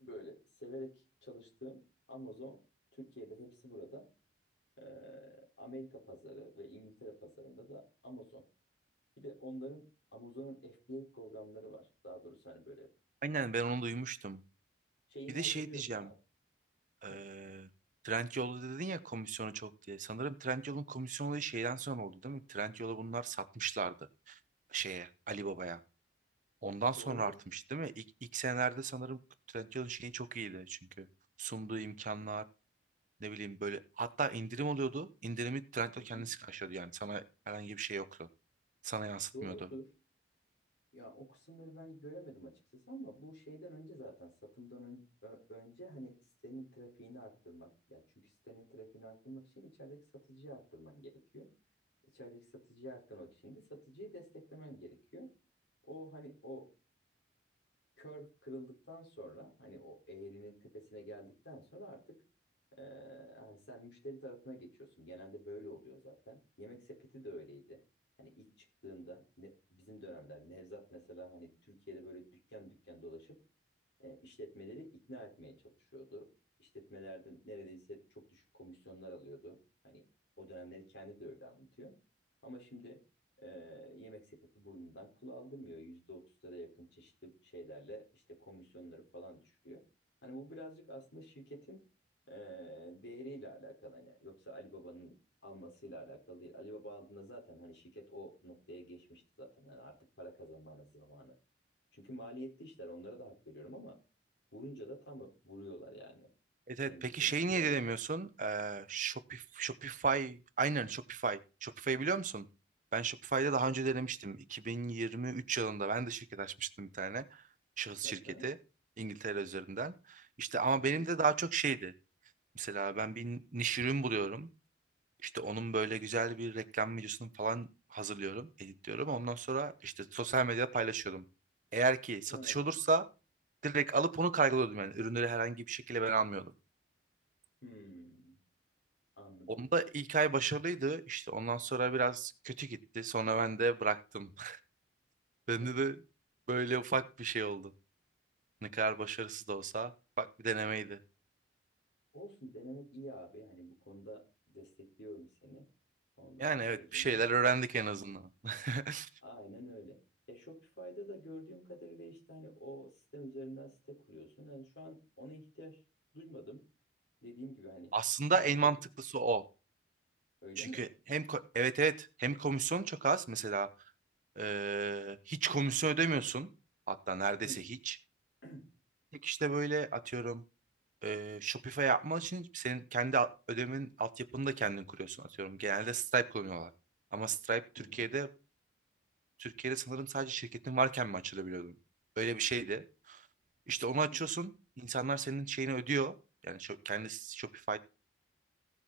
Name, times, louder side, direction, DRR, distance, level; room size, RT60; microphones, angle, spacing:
voice 1, 0.0-1.8 2.1-2.6 2.9-4.1 4.8-8.4 9.2-12.9 15.1-16.2 17.1-17.2 27.0-27.4 35.9-36.3 39.3-39.9 40.9-46.2 46.4-51.5 52.1-55.3 55.9-56.7 58.0-62.2 62.7-67.8 68.2-73.4 74.0-76.3 76.6-79.6 79.8-80.0 80.4-81.9 82.4-83.0 83.4-89.9 90.2-91.8 92.3-95.2 95.4-101.3 101.9-104.0 104.5-106.3 106.7-107.9 118.0-118.5 120.7-121.1 132.3-132.7 137.6-138.4 139.2-139.6 145.6-145.8 152.1-154.2 154.5-155.7 156.2-157.2 159.2-160.0 160.3-165.8 166.1-166.6 167.2-167.9 168.4-168.7 170.4-170.9 177.4-177.7 178.4-178.7 187.8-188.0 194.0-194.2, equal, 85° left, 0 dB, 4.9 m, -50 dB
voice 2, 13.2-14.4 15.3-16.1 17.0-17.7 18.0-23.9 24.3-24.4 24.7-25.8 26.6-28.0 28.3-29.2 29.5-31.1 31.4-32.4 33.2-38.3 38.8-39.5 106.7-112.5 112.9-117.4 117.8-118.6 119.0-121.9 122.5-124.5 125.2-131.2 131.7-133.0 133.6-136.5 139.5-144.6 145.5-146.0 146.5-147.7 148.6-149.9 150.2-151.0 156.4-159.1 167.9-169.4 170.6-173.7 174.4-176.5 176.9-178.0 179.2-180.4 181.0-186.7 187.1-187.6 187.9-188.3 189.4-191.7 192.2-193.3 193.7-196.1 196.4-197.8, right 4 dB, 45° right, 13 dB, 0.8 m, -34 dB
16.5 x 7.0 x 4.3 m, 0.31 s
head